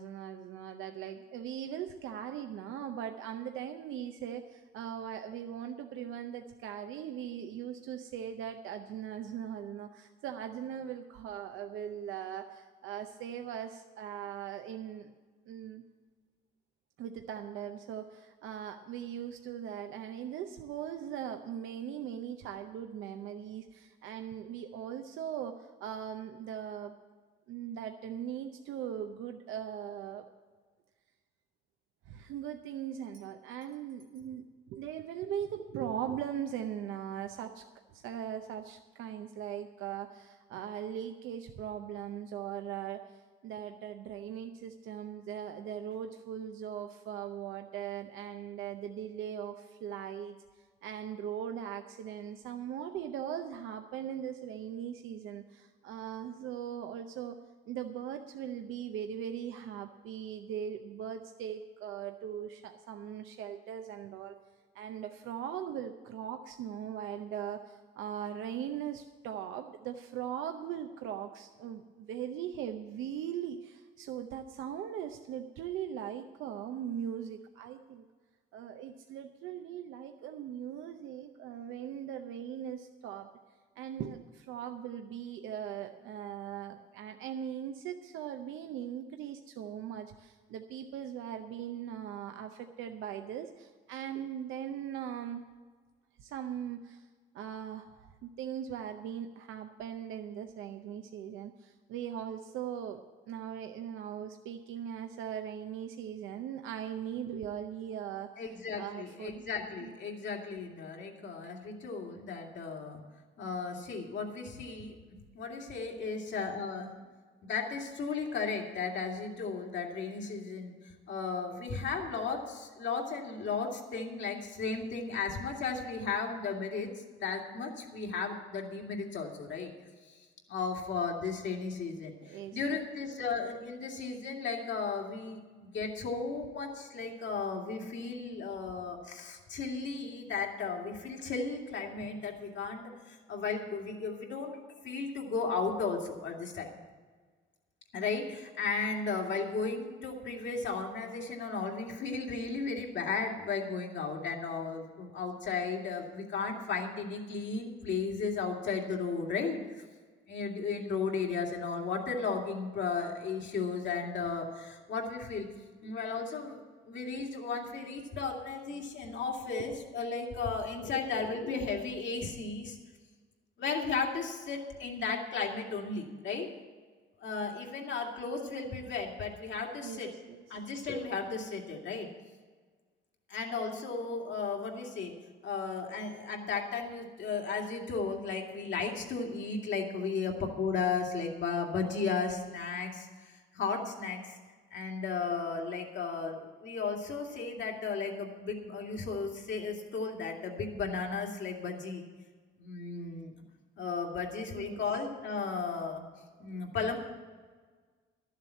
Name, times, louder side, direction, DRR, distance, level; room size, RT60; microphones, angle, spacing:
voice 1, 0.0-15.1 15.5-15.8 17.0-26.9 27.5-30.3 32.1-37.6 37.9-50.4 50.8-57.4 57.7-64.4 64.7-78.1 78.5-83.3 83.8-95.5 96.2-97.1 97.3-109.4 109.8-110.0 132.2-132.6 179.8-180.6 204.6-204.8, right 9 dB, 90° right, 6 dB, 0.7 m, -40 dB
voice 2, 108.4-113.0 113.4-115.0 115.3-116.9 117.4-120.7 121.1-126.9 127.2-129.7 130.5-144.6 144.8-146.7 147.9-159.9 160.3-165.5 165.8-166.6 166.9-172.8 173.6-176.5 177.2-180.1 180.5-182.1 183.3-185.1 185.4-194.4 194.7-202.0 202.6-203.3 203.8-206.1 206.4-207.0, left 4 dB, 65° left, 1 dB, 2.3 m, -35 dB
12.0 x 7.4 x 8.3 m, 1.4 s
cardioid pair, 90°, 20 cm